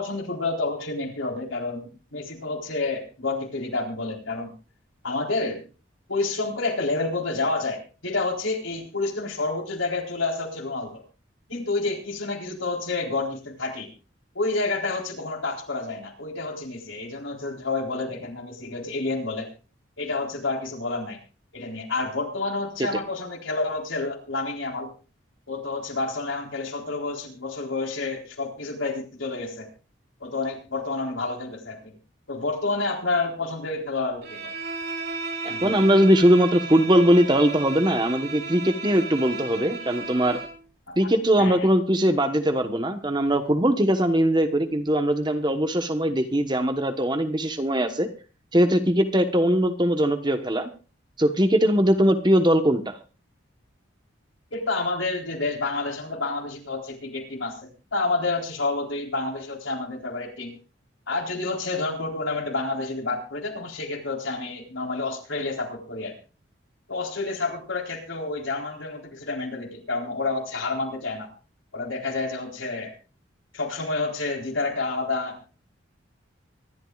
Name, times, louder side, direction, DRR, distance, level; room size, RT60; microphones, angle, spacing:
voice 1, 0.0-4.5 5.0-5.6 6.1-11.0 11.5-13.9 14.3-19.5 20.0-21.2 21.5-24.9 25.5-29.7 30.2-31.9 32.3-34.5 35.5-35.8 40.9-41.1 41.4-41.7 54.5-60.6 61.1-66.2 66.9-71.3 71.7-72.9 73.5-75.4, left 3 dB, 80° left, 1 dB, 4.1 m, -29 dB
Bowed string instrument, 34.2-40.6, right 3 dB, 55° right, 5.5 m, -34 dB
voice 2, 35.4-40.4 41.0-48.1 48.5-50.7 51.2-52.9, equal, 20° right, 8 dB, 1.2 m, -21 dB
24.5 x 13.0 x 2.4 m, 0.35 s
head